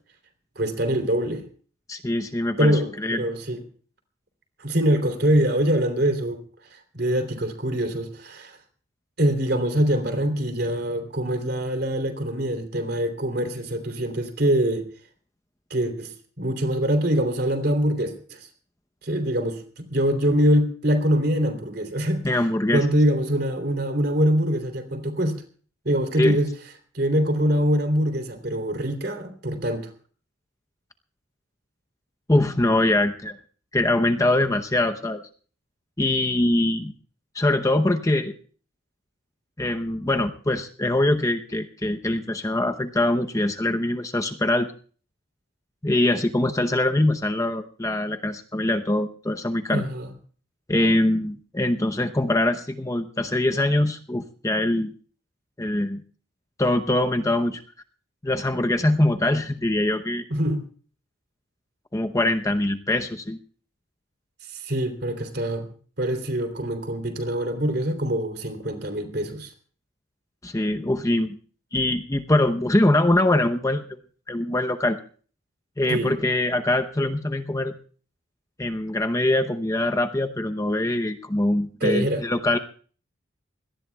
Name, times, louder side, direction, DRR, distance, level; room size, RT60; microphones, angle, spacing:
voice 1, 0.5-1.4 2.6-3.6 4.6-6.4 6.7-8.6 9.2-14.9 15.7-18.5 19.0-22.2 22.7-25.4 25.8-26.5 26.9-29.9 49.7-50.1 60.3-60.6 64.5-69.5 75.9-76.1 81.8-82.2, equal, 55° right, 7 dB, 3.2 m, -24 dB
voice 2, 1.9-3.3 22.2-22.8 26.2-26.4 32.3-33.4 33.7-35.2 36.0-36.9 37.3-38.3 39.6-44.7 45.8-49.8 50.7-54.9 55.6-56.0 56.6-57.6 58.2-60.2 61.9-63.4 70.4-71.4 71.7-73.8 74.3-75.0 75.8-77.8 78.6-82.6, left 1 dB, 15° left, 6 dB, 0.8 m, -23 dB
25.0 x 18.5 x 2.3 m, 0.42 s
head